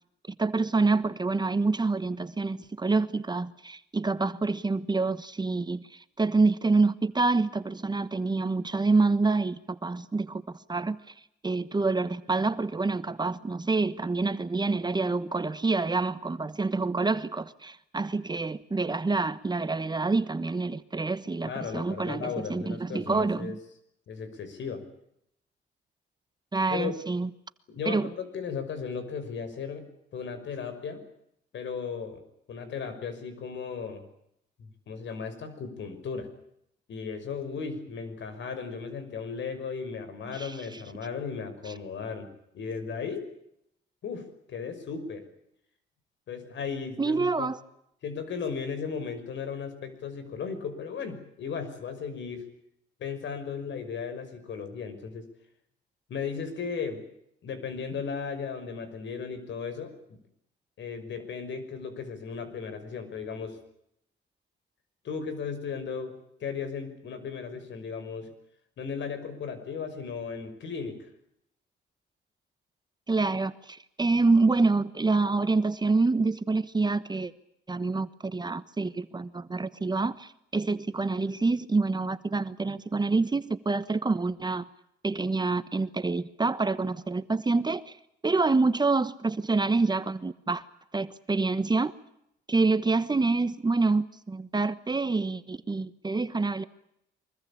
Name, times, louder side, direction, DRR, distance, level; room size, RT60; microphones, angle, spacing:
voice 1, 0.4-11.1 11.4-23.6 26.5-27.3 27.8-28.1 40.3-40.8 41.7-41.8 47.0-47.6 73.1-77.3 77.7-84.7 85.0-88.0 88.2-90.6 90.9-91.9 92.5-96.6, right 3 dB, 20° right, 13 dB, 1.2 m, -27 dB
voice 2, 21.4-23.6 24.1-24.8 26.7-26.9 27.7-31.0 31.5-32.2 32.5-34.0 34.6-36.3 36.9-42.3 42.5-43.3 44.0-44.2 44.5-45.2 46.3-47.5 48.0-52.5 53.0-55.3 56.1-57.0 57.4-60.2 60.8-63.6 65.0-66.1 66.4-68.3 68.8-71.1, left 6 dB, 70° left, 11 dB, 5.8 m, -36 dB
24.0 x 22.0 x 8.6 m, 0.77 s
cardioid pair, 90°, 20 cm